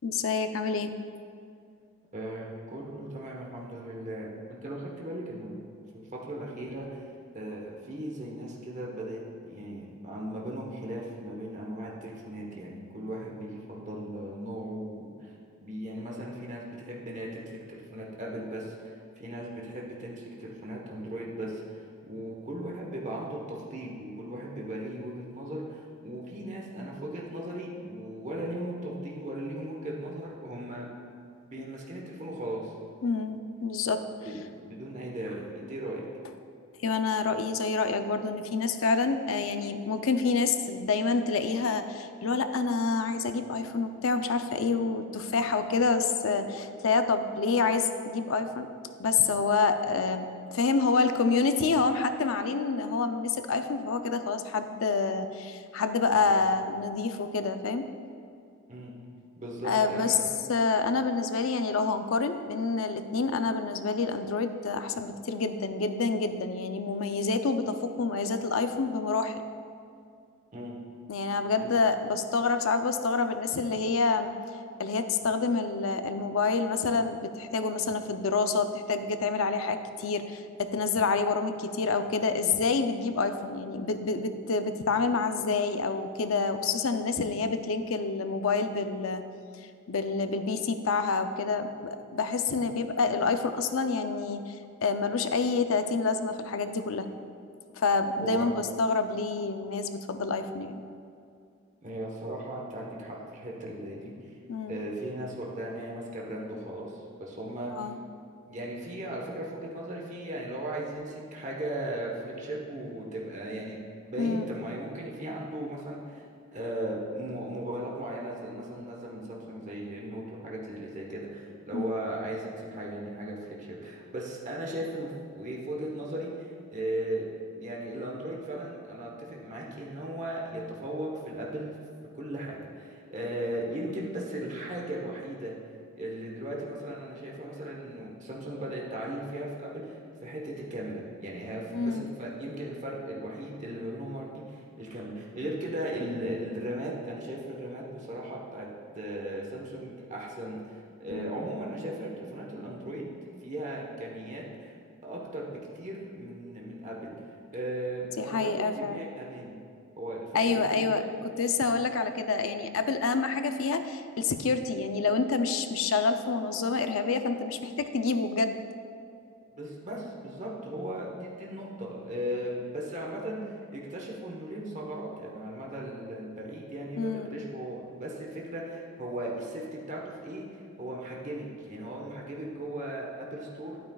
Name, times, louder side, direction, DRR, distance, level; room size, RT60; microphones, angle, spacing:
voice 1, 0.0-0.9 33.0-34.1 36.8-48.7 49.0-50.2 50.5-57.9 59.6-60.2 60.5-69.4 71.1-74.3 74.8-89.2 89.9-94.6 94.8-97.1 97.7-100.8 104.5-104.8 107.7-108.0 114.2-114.5 121.7-121.9 141.7-142.1 151.1-151.3 158.2-159.0 160.3-161.0 161.4-168.6 177.0-177.3, left 4 dB, 80° left, 9 dB, 0.5 m, -28 dB
voice 2, 2.1-5.6 5.9-7.0 7.3-15.3 15.6-30.9 31.5-32.7 34.2-36.0 58.7-58.9 59.4-60.2 70.5-70.8 71.6-71.7 98.2-98.5 101.8-104.1 104.7-106.9 107.2-107.9 108.5-116.2 116.5-127.3 127.6-131.8 132.1-135.5 135.9-148.7 148.9-154.7 155.0-157.1 157.5-159.6 160.0-161.1 169.6-183.9, right 1 dB, 35° right, -3 dB, 1.1 m, -37 dB
11.5 x 9.2 x 2.3 m, 2.4 s
head